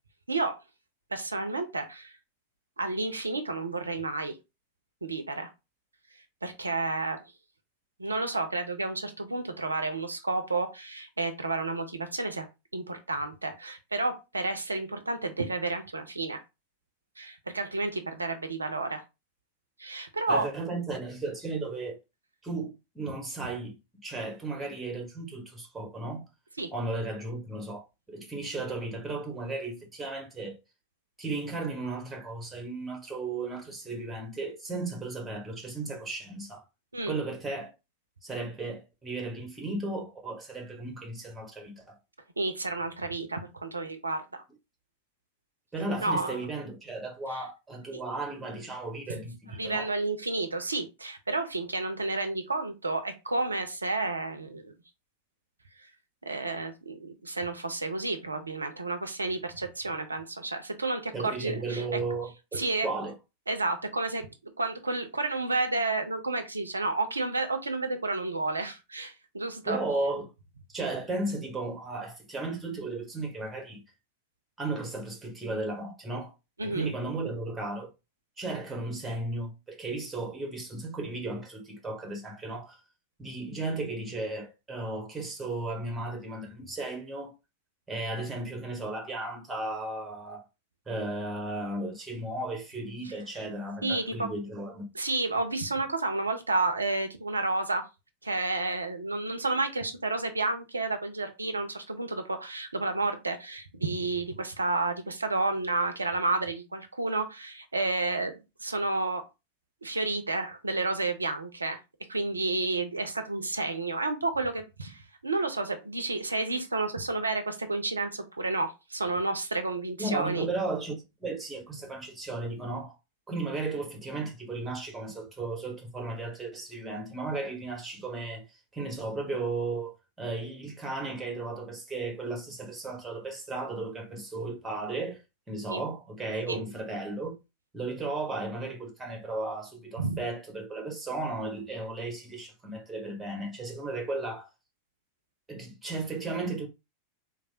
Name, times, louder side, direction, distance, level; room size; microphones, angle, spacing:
voice 1, 0.3-0.6 1.1-2.2 2.8-4.3 5.0-5.5 6.4-7.2 8.0-12.5 12.7-16.4 17.2-19.0 19.8-20.5 23.1-23.2 26.6-26.7 36.9-37.2 42.4-44.4 46.0-46.4 47.3-47.4 49.6-54.7 55.8-55.9 56.3-62.0 62.5-62.9 63.5-64.3 64.6-69.8 76.6-76.9 93.8-94.3 94.9-97.8 98.2-109.2 109.8-111.8 112.1-120.5 135.7-135.8 136.5-136.6 140.0-140.2, right 3 dB, 80° right, 0.5 m, -31 dB
voice 2, 20.3-22.0 22.4-26.3 26.7-30.6 31.2-36.6 37.1-37.7 38.2-42.0 45.7-49.9 61.1-63.1 69.7-70.3 70.7-73.8 74.6-76.3 76.6-77.9 78.4-82.8 83.2-87.3 87.9-90.4 90.9-94.8 120.0-122.9 123.3-135.2 135.5-137.4 137.7-144.5 145.5-146.7, right 2 dB, 10° right, 1.1 m, -35 dB
3.1 x 2.1 x 2.7 m
figure-of-eight pair, 90°, 0 cm